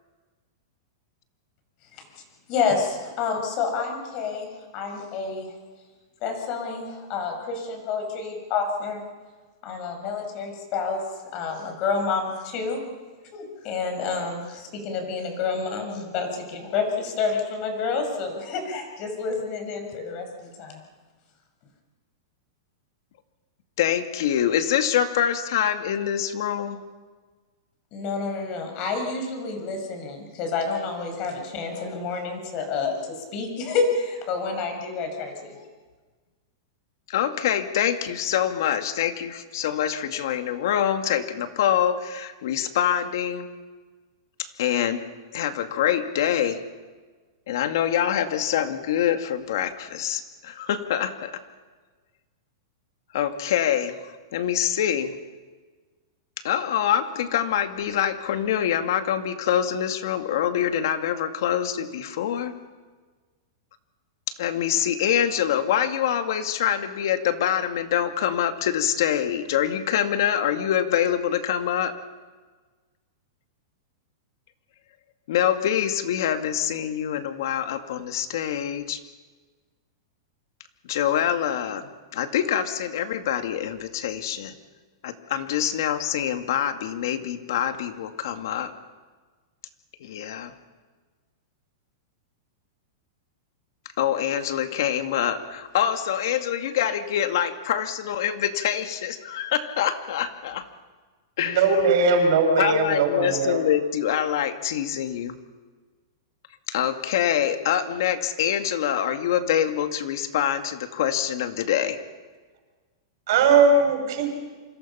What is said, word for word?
Yes, um, so I'm Kay. I'm a best-selling uh, Christian poetry author. I'm a military spouse, um, a girl mom of two. And um, speaking of being a girl mom, I'm about to get breakfast started for my girls, so just listening in for the rest of the time. Thank you. Is this your first time in this room? No, no, no, no. I usually listen in because I don't always have a chance in the morning to uh, to speak, but when I do, I try to. Okay, thank you so much. Thank you so much for joining the room, taking the poll, responding, and have a great day. And I know y'all having something good for breakfast. Okay, let me see. Uh-oh, I think I might be like Cornelia. Am I going to be closing this room earlier than I've ever closed it before? Let me see. Angela, why you always trying to be at the bottom and don't come up to the stage? Are you coming up? Are you available to come up? Melvise, we haven't seen you in a while up on the stage. Joella, I think I've sent everybody an invitation. I, I'm just now seeing Bobby. Maybe Bobby will come up. Yeah. Oh, Angela came up. Oh, so Angela, you got to get like personal invitations. No, ma'am. No, ma'am. I like no, messing with you. I like teasing you. Okay. Up next, Angela, are you available to respond to the question of the day? Um.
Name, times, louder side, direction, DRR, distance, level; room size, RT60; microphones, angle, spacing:
voice 1, 2.5-5.5 6.2-9.0 9.6-12.8 13.3-20.8 27.9-35.7, left 4 dB, 35° left, 4 dB, 6.2 m, -29 dB
voice 2, 23.8-26.8 37.1-43.5 44.4-45.0 45.3-46.6 47.5-51.3 53.1-55.1 56.4-62.6 64.4-71.9 75.3-79.0 80.8-84.5 85.0-88.7 90.0-90.5 94.0-100.7 101.4-101.8 102.6-105.4 106.7-112.0, left 10 dB, 65° left, 7 dB, 2.3 m, -25 dB
voice 3, 101.4-103.6 113.3-114.3, right 4 dB, 60° right, 4 dB, 6.3 m, -19 dB
28.0 x 26.0 x 5.8 m, 1.4 s
supercardioid pair, 160°, 2 cm